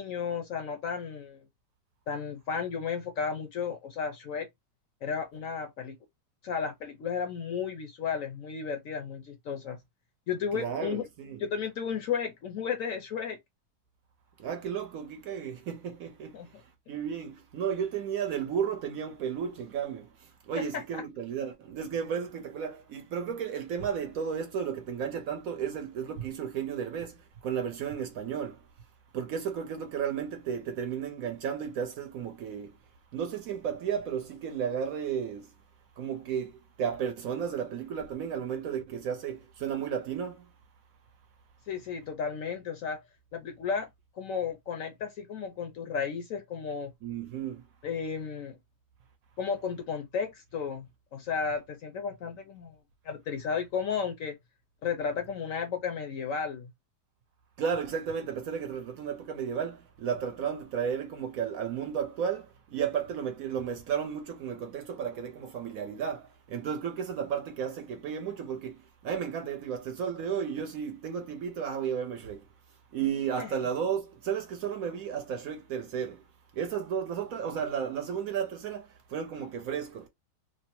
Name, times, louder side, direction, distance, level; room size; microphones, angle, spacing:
voice 1, 0.0-1.4 2.1-4.5 5.0-6.0 6.4-9.8 10.3-11.1 11.4-13.4 16.3-16.5 20.6-21.0 41.7-43.0 43.3-43.9 44.2-46.9 47.8-48.6 49.4-52.8 53.0-54.4 54.8-56.7 73.4-73.5, left 6 dB, 65° left, 0.8 m, -33 dB
voice 2, 10.5-11.4 14.4-16.5 16.9-28.6 29.1-32.7 33.1-35.5 36.0-40.5 47.0-47.6 57.6-72.5 72.9-76.2 76.5-80.1, right 7 dB, 65° right, 1.0 m, -33 dB
3.2 x 2.0 x 2.9 m
omnidirectional pair, 1.8 m